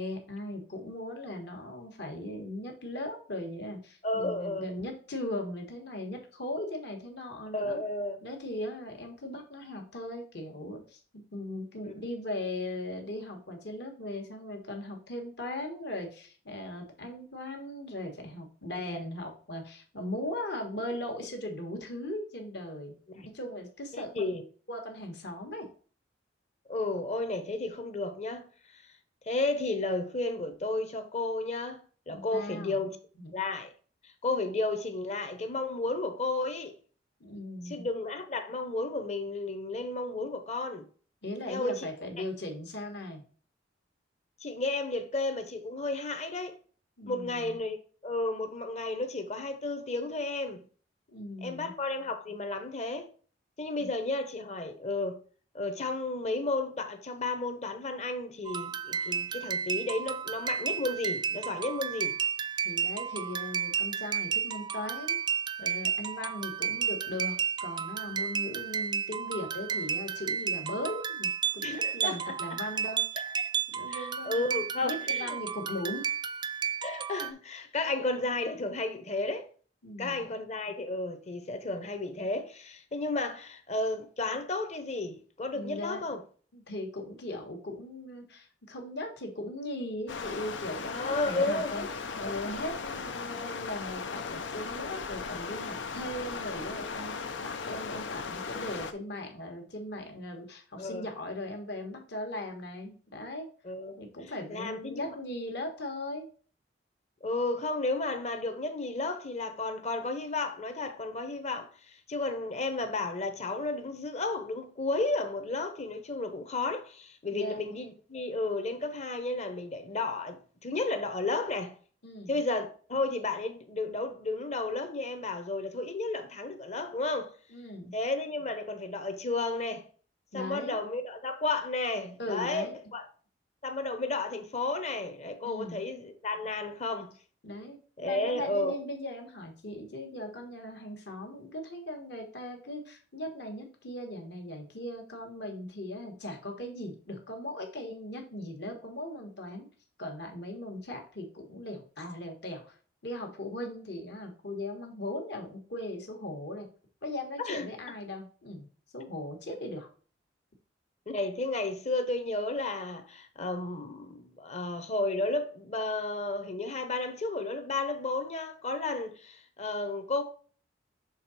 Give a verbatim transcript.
Ai cũng muốn là nó phải nhất lớp rồi nhỉ, Ừ, gần ừ. gần nhất trường này thế này, nhất khối thế này thế nọ Ừ, nữa. ừ. Đấy thì á, em cứ bắt nó học thôi, kiểu ừm, Ừ. đi về đi học ở trên lớp về xong rồi còn học thêm toán rồi à, anh văn rồi phải học đàn, học à, múa, bơi lội rồi đủ thứ trên đời. Này, Nói chung là cứ thế sợ con thì qua con hàng xóm ấy. ừ, ôi này thế thì không được nhá. Thế thì lời khuyên của tôi cho cô nhá, là cô phải điều Sao? chỉnh lại. Cô phải điều chỉnh lại cái mong muốn của cô ấy. Chứ Ừm, đừng áp đặt mong muốn của mình lên mong muốn của con. ý là ý Eo ơi là chị, phải phải điều chỉnh sao này? chị nghe em liệt kê mà chị cũng hơi hãi đấy. Một ngày Ừm, này, ừ, một ngày nó chỉ có hai mươi bốn tiếng thôi em. Em bắt ừm, con em học gì mà lắm thế? Thế nhưng bây giờ nha, chị hỏi, ừ, ở trong mấy môn toán, trong ba môn toán văn anh thì cái, cái thằng Tý đấy nó nó mạnh nhất môn gì, nó giỏi nhất môn gì? thì đấy thì ờ, con trai thì thích môn toán, ờ, anh văn thì cũng được được, còn ờ, ngôn ngữ tiếng Việt đấy thì ờ, chữ gì là bới, có thích làm thật làm văn đâu. Ừ, không. Viết cái văn thì cục lủn. Các anh con trai thì thường hay bị thế đấy. Các anh Ừm, con trai thì ừ thì sẽ thường hay bị thế. Thế nhưng mà ờ, toán tốt cái gì, có được nhất lớp dạ, không? thì cũng kiểu cũng ờ, không nhất thì cũng nhì ấy chị, kiểu bắt nó Ờ, phải học ừ. ờ, hết ờ, là học ở trên lớp rồi còn đi học thêm rồi ờ, em em em tải những cái đề ở trên mạng ờ, trên mạng ờ, học sinh Ừ, giỏi rồi em về em bắt cho nó làm này đấy, ừ. thì cũng phải Làm thế nhưng nhất mà nhì lớp thôi. ừ không, nếu mà mà được nhất nhì lớp thì là còn còn có hy vọng, nói thật còn có hy vọng. Chứ còn em mà bảo là cháu nó đứng giữa hoặc đứng cuối ở một lớp thì nói chung là cũng khó đấy. Bởi vì là Dạ. mình đi, đi ừ, lên cấp hai như là mình để đọ, thứ nhất là đọ ở lớp này. Chứ Ừ. bây giờ thôi thì bạn ấy được đấu đứng đầu lớp như em bảo rồi, là thôi ít nhất là thắng được ở lớp đúng không? Ừ. Thế thế nhưng mà lại còn phải đọ ở trường này, xong bắt Đấy. đầu mới đọ ra quận này Ừ đấy, đấy. quận, xong bắt đầu mới đọ thành phố này đấy, cô có Ừ thấy gian nan không? đấy, đấy, Thế đấy, đấy ừ. nên bây giờ em hỏi chị chứ giờ con nhà hàng xóm cứ thấy con người ta cứ nhất này nhất kia, giải này giải kia, con mình thì á, chả có cái gì được, có mỗi cái nhất nhì lớp, có mỗi môn toán, còn lại mấy môn khác thì cũng lèo tà lèo tèo. Đi học phụ huynh thì á, cô giáo mang vốn là cũng quê xấu hổ này, bây giờ em nói chuyện với ai đâu, ừ, xấu hổ chết đi được. Này thế ngày xưa tôi nhớ là ờm, ờ, hồi đó lớp ờ, hình như hai ba năm trước, hồi đó lớp ba lớp bốn nhá, có lần ờ, cô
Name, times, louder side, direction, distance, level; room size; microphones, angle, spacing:
voice 1, 0.0-7.8 8.2-23.0 23.3-24.3 24.7-25.7 32.1-32.8 33.2-33.3 37.2-37.9 41.2-43.2 47.0-47.6 51.1-51.7 53.8-53.9 62.6-65.2 65.6-73.0 73.7-76.1 79.8-80.3 85.5-86.0 86.5-91.9 92.2-103.5 104.0-106.3 117.3-117.6 122.0-122.4 127.5-127.9 130.3-130.8 132.2-132.8 135.4-135.8 137.4-149.7 150.0-152.7 153.0-156.7 157.0-158.7 158.9-159.9, left 1 dB, 65° left, 1.6 m, -38 dB
voice 2, 4.0-4.7 7.5-8.2 11.8-12.0 18.9-19.0 23.2-23.3 23.9-24.4 26.7-28.5 29.3-31.8 32.1-33.0 33.3-33.7 34.2-36.7 37.7-40.8 41.5-41.9 44.4-46.6 47.1-47.8 48.0-50.6 51.4-53.1 53.6-55.2 55.5-62.2 71.6-72.6 73.9-75.4 76.8-79.5 80.0-86.2 90.9-91.9 100.8-101.1 103.6-103.9 104.5-105.1 107.2-121.7 122.3-127.3 127.9-129.8 130.3-133.0 133.6-137.1 138.0-138.8 157.4-157.7 161.1-170.2, left 2 dB, 40° left, 0.9 m, -33 dB
sound 1, 58.4-77.3, right 7 dB, 25° right, 0.3 m, -32 dB
Stream, 90.1-98.9, left 5 dB, 85° left, 0.7 m, -37 dB
6.4 x 3.7 x 4.1 m
head